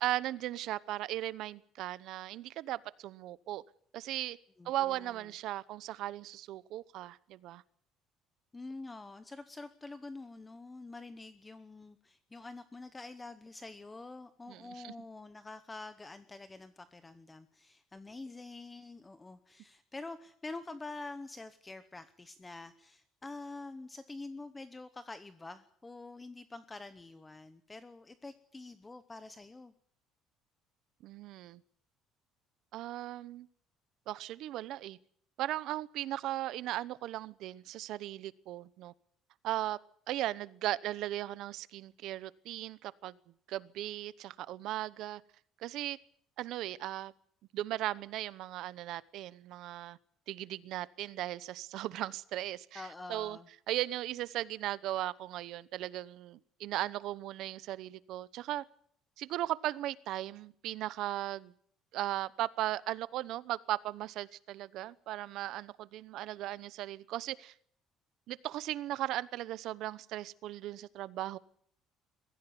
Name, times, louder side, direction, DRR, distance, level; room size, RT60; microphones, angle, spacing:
voice 1, 0.0-3.6 3.9-4.4 4.6-7.6 14.5-14.9 31.0-31.6 32.7-33.5 34.1-35.0 35.4-38.9 39.4-39.8 40.1-43.1 43.5-45.2 45.6-46.0 46.4-47.1 47.5-50.0 50.3-52.8 53.1-53.4 53.7-58.6 59.2-61.5 61.9-67.5 68.3-71.4, right 14 dB, 55° right, 18 dB, 0.9 m, -37 dB
voice 2, 4.6-5.2 8.5-29.7 52.7-53.5, left 3 dB, 10° left, 11 dB, 0.9 m, -47 dB
22.5 x 15.5 x 9.8 m, 0.62 s
cardioid pair, 180°, 0 cm